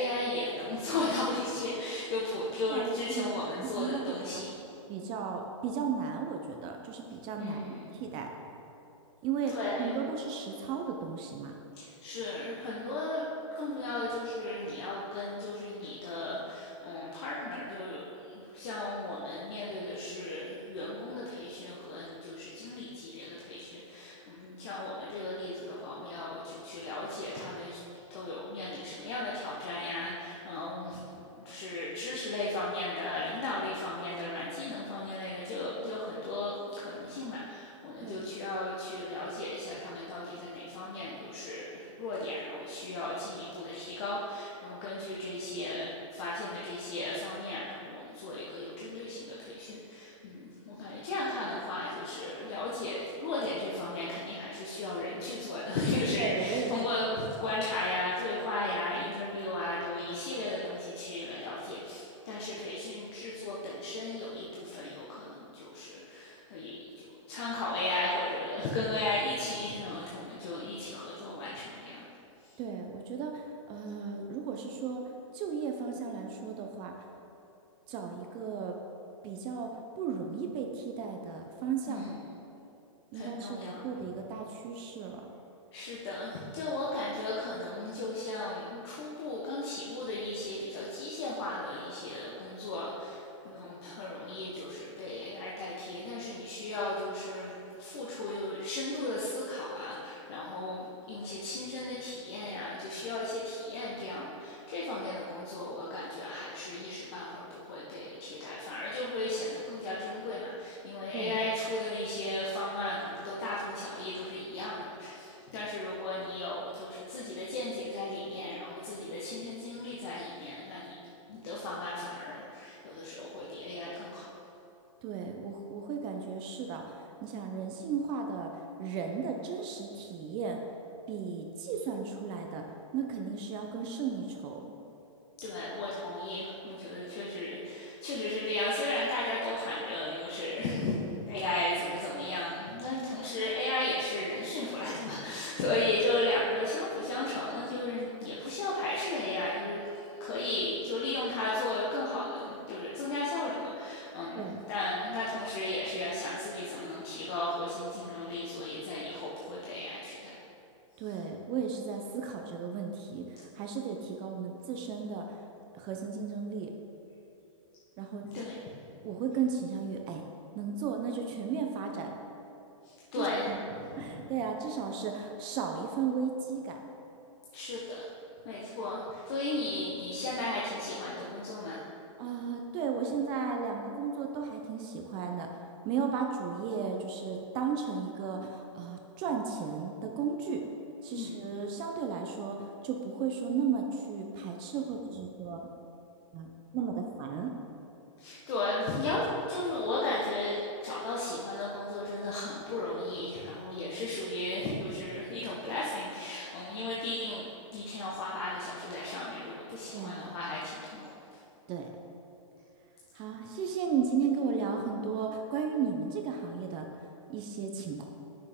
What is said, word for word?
A I 也能做到一些就辅助支撑我们做的东西。比较比较难，我觉得就是比较难替代，因为很多都是实操的东西嘛。是很多更重要的就是你要跟就是你的嗯 partner， 就是像我们面对的是员工的培训和就是经理级别的培训。嗯，像我们这个例子的话，我们要就去了解他们都有面临什么样的挑战呀，嗯，是知识类方面的、领导力方面的、软技能方面的，就有就有很多可能性嘛。我们就需要去了解一下他们到底在哪方面就是弱点，然后需要进一步的提高，然后根据这些发现的这些方面，我们做一个有针对性的培训。嗯，我感觉这样看的话，就是了解弱点这方面肯定还是需要人去做的，就是通过观察呀、对话呀、interview 啊，有一系列的东西去了解。但是培训制作本身有一部分有可能就是可以参考 A I 或者跟 A I 一起，然后我们就一起合作完成这样。对，我觉得呃，如果是说就业方向来说的话，找一个比较不容易被替代的方向，应该是以后的一个大趋势了。是的，就我感觉可能就像初步刚起步的一些比较机械化的一些工作，可能很容易就是被 A I 代替，但是你需要就是付出就是深度的思考啊，然后一些亲身的体验呀、啊，就需要一些体验，这样这方面的工作，我感觉还是一时半会儿不会被替代，反而就会显得更加珍贵嘛，因为 A I 出的那些方案都大同小异，都是一样的。但是如果你有就是自己的见解在里面，然后自己的亲身经历在里面，那你你的方案反而有的时候会比 A I 更好。对，我我会感觉是的。你想人性化的人的真实体验，比计算出来的那肯定是要更胜一筹。对，我同意，我觉得确实确实是这样。虽然大家都喊着就是 A I 怎么怎么样，但同时 A I 也是人训出来的嘛。所以就两个相辅相成，就是也不需要排斥 A I， 就是可以就利用它做更好的，就是增加效率嘛。嗯，但但同时也是要想自己怎么能提高核心竞争力，所以在以后不会被 A I 取代。对，我也是在思考这个问题，还是得提高我们自身的核心竞争力。然后，我会更倾向于，哎，能做那就全面发展。对。对啊，至少是少一份危机感。是的，没错。所以你你现在还挺喜欢的工作吗？啊、呃，对，我现在两个工作都还挺喜欢的，没有把主业就是当成一个呃赚钱的工具，其实相对来说就不会说那么去排斥或者是说啊、呃、那么的烦。对，你要就是我感觉找到喜欢的工作真的很不容易，然后也是属于就是一种 blessing， 嗯，因为毕竟一天要花八个小时在上面，如果不喜欢的话还挺痛苦。对，好，谢谢你今天跟我聊很多关于你们这个行业的一些情况。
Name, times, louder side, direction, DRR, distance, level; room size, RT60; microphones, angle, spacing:
voice 1, 0.0-4.5 7.4-7.9 9.5-9.9 11.7-13.3 13.5-27.8 28.1-31.0 31.4-72.0 72.4-72.6 81.8-82.1 83.1-83.9 85.7-120.9 121.3-124.3 135.4-160.4 168.3-168.6 172.8-173.5 174.0-174.2 177.5-178.1 178.4-181.8 191.1-191.4 198.2-207.5 207.7-211.2, left 2 dB, 50° left, -5 dB, 1.2 m, -35 dB
voice 2, 2.7-3.3 3.6-4.4 4.9-7.6 7.9-8.3 9.2-11.5 38.0-38.2 56.2-57.0 72.6-76.9 77.9-78.8 79.2-79.7 80.0-82.0 83.1-85.3 111.1-111.4 125.0-130.6 131.1-132.6 132.9-134.7 154.4-154.6 161.0-165.4 165.7-166.7 168.0-168.3 169.0-170.3 170.6-172.1 173.2-173.6 174.0-176.8 182.2-190.6 191.0-195.7 196.3-196.5 196.7-197.5 209.8-210.4 211.7-211.9 213.1-216.9 217.3-218.0, right 6 dB, 30° right, 3 dB, 0.6 m, -35 dB
8.5 x 6.6 x 3.6 m, 2.8 s
hypercardioid pair, 140°, 17 cm